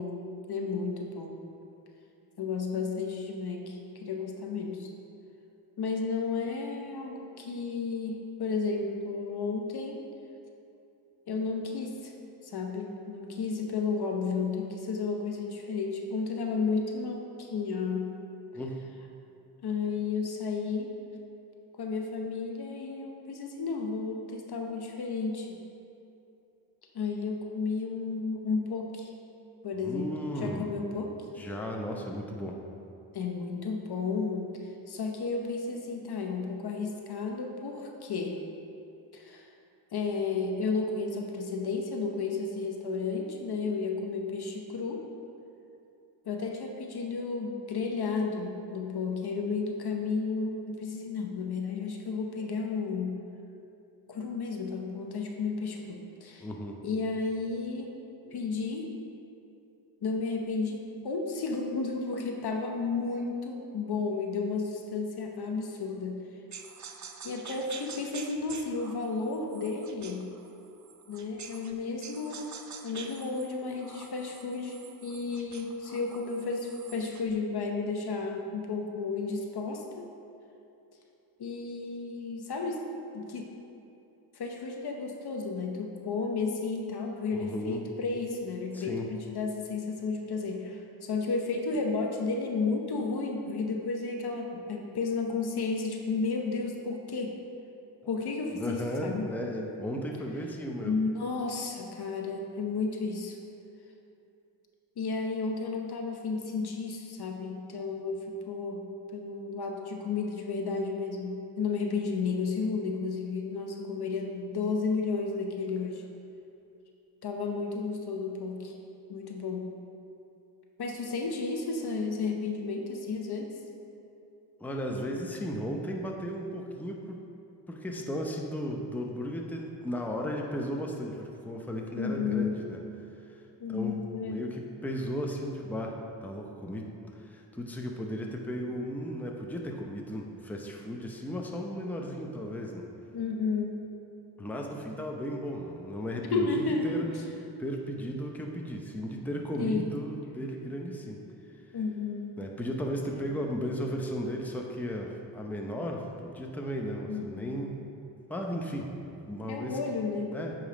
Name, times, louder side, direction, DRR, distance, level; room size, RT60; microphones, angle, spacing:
voice 1, 0.0-1.4 2.4-4.9 5.8-10.0 11.3-12.1 12.4-18.2 19.6-20.9 21.7-25.6 26.9-29.1 29.6-31.1 33.1-38.4 39.1-39.5 39.9-45.0 46.3-53.2 54.1-56.5 56.8-57.9 58.2-58.9 60.0-66.2 67.2-70.3 71.1-80.1 81.4-82.9 83.1-83.5 84.3-97.3 98.1-99.3 100.8-103.4 105.0-108.8 109.1-116.0 117.2-118.7 119.1-119.7 120.8-123.5 132.0-132.5 133.6-134.4 143.1-143.8 146.3-146.9 149.6-150.0 151.7-152.4 153.1-153.3 157.1-157.6 159.5-160.3, left 4 dB, 55° left, 2 dB, 0.9 m, -32 dB
voice 2, 29.8-30.7 31.4-32.6 56.4-56.8 87.5-87.8 88.7-89.1 98.5-101.0 124.6-127.2 127.7-132.8 133.2-133.4 133.7-142.9 144.4-147.1 147.6-151.2 152.4-157.8 158.3-159.8 160.3-160.6, equal, 5° left, 0 dB, 0.7 m, -35 dB
sound 1, 66.5-71.7 72.0-77.3, right 6 dB, 40° right, 0.6 m, -47 dB
8.5 x 3.1 x 5.0 m, 2.7 s
cardioid pair, 65°, 45 cm